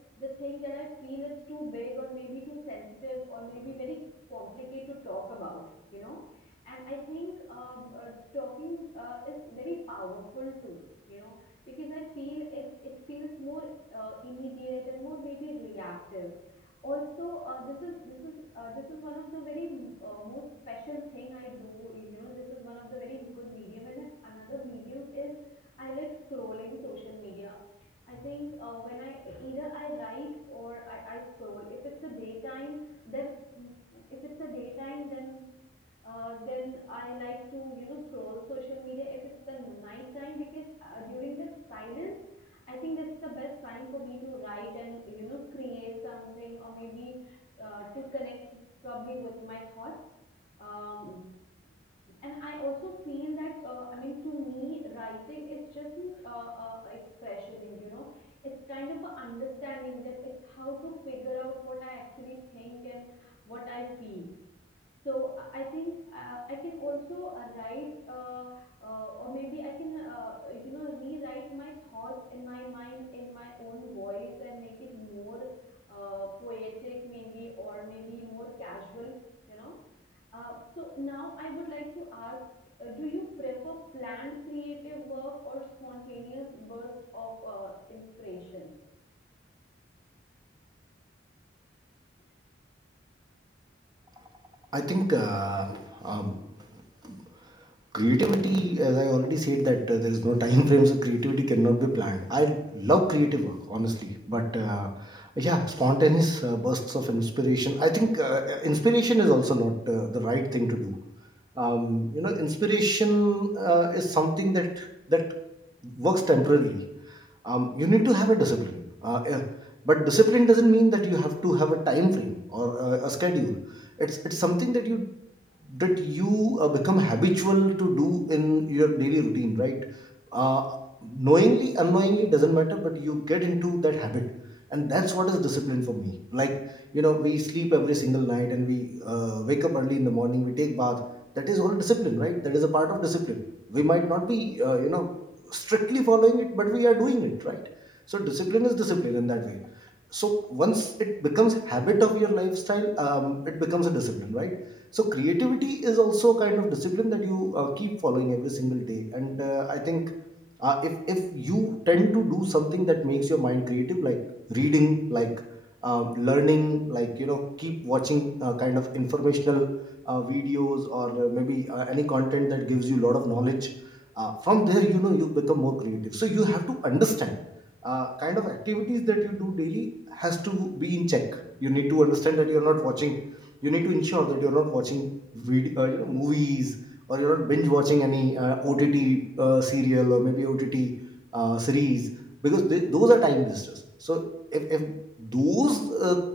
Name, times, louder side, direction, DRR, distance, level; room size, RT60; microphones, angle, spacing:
voice 1, 0.2-4.0 4.3-5.6 5.9-6.2 6.6-10.8 11.1-11.3 11.7-16.3 16.6-25.3 25.8-27.6 28.1-32.8 33.0-35.4 36.0-48.4 48.8-49.9 50.6-51.3 52.2-58.1 58.4-64.3 65.0-75.5 75.9-79.1 79.5-79.7 80.3-82.4 82.8-88.7 144.2-144.4 145.5-145.6, equal, 30° left, -8 dB, 3.0 m, -40 dB
voice 2, 94.7-96.3 97.0-97.2 97.9-110.9 111.5-115.3 115.8-116.8 117.1-117.2 117.4-119.5 119.8-123.6 124.0-125.0 125.7-129.8 130.3-130.8 131.0-134.2 134.7-136.5 136.9-141.0 141.3-143.4 143.7-145.1 145.4-147.6 148.1-149.6 150.1-154.5 154.9-160.0 160.6-164.2 164.5-165.3 165.8-169.7 170.0-173.7 174.2-177.3 177.8-183.2 183.6-185.1 185.3-186.7 187.1-190.9 191.3-192.1 192.4-193.7 194.0-194.2 194.5-196.2, right 1 dB, 25° right, 4 dB, 1.5 m, -24 dB
9.4 x 7.1 x 6.9 m, 0.87 s
head